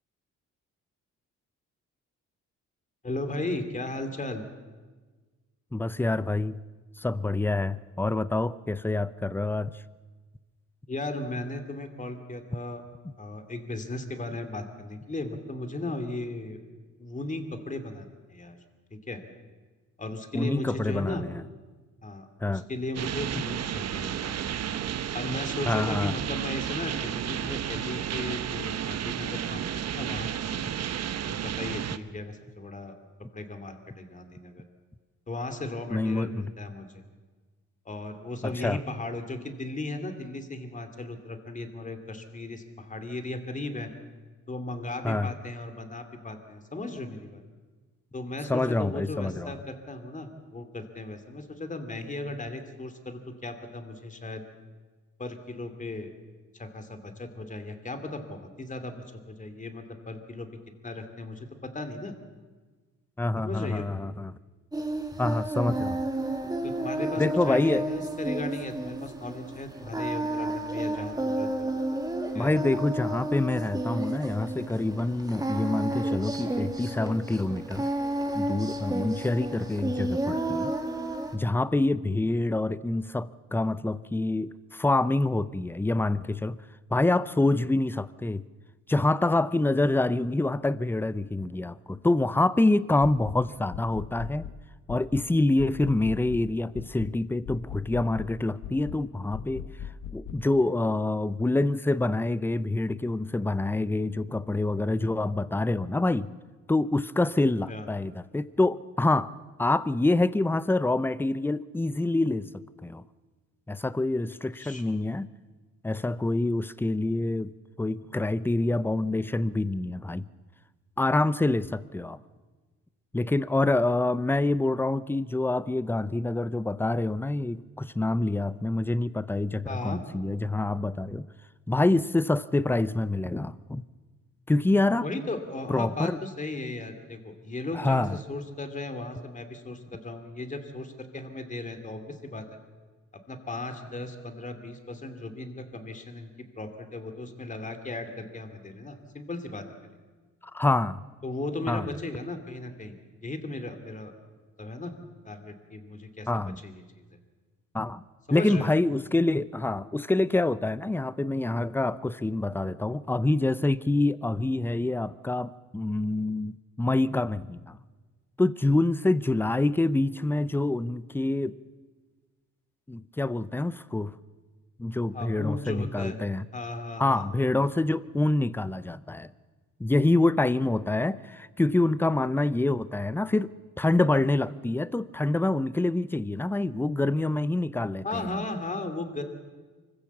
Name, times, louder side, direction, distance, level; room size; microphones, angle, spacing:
voice 1, 3.0-4.4 10.9-12.8 13.2-16.6 17.0-18.6 18.9-19.2 20.0-21.3 22.0-24.3 25.1-33.0 33.3-34.6 35.3-37.0 37.9-43.9 44.5-47.4 48.1-54.4 55.2-56.1 56.5-60.5 60.8-62.1 63.4-63.9 66.6-71.8 72.3-72.5 107.7-107.9 114.6-114.9 129.7-130.0 135.0-142.4 143.3-149.9 151.2-153.0 153.2-154.1 154.6-154.9 155.2-157.0 158.3-158.7 175.1-176.2 176.5-177.6 188.0-189.2, left 2 dB, 25° left, 2.6 m, -36 dB
voice 2, 5.7-6.6 7.0-9.7 20.3-21.4 22.4-22.7 23.4-23.5 25.7-26.1 35.9-36.5 38.4-38.8 45.0-45.3 48.5-49.6 63.2-64.3 65.2-66.0 67.2-67.9 72.3-77.9 78.3-80.7 81.3-86.6 86.9-88.4 88.9-94.5 94.9-99.6 100.1-106.3 106.7-109.3 109.6-113.0 113.7-115.3 115.8-117.5 117.8-120.3 121.0-122.2 123.1-131.3 131.7-133.8 134.5-135.1 135.7-136.2 137.7-138.2 150.5-151.0 151.7-151.9 156.3-156.6 157.7-158.0 158.3-167.8 168.4-171.5 172.9-174.1 174.8-176.4 177.0-179.3 179.8-188.3, left 2 dB, 5° left, 0.6 m, -26 dB
sound 1, 22.9-32.0, right 10 dB, 55° right, 0.9 m, -32 dB
Singing, 64.7-81.4, right 1 dB, 10° right, 2.1 m, -31 dB
sound 2, 93.0-93.4 93.7-94.6 94.9-95.3 95.6-96.5 96.8-97.2 97.5-98.3 98.6-99.0 99.3-100.4, left 9 dB, 80° left, 1.1 m, -39 dB
24.5 x 15.0 x 7.2 m
cardioid pair, 90°, 30 cm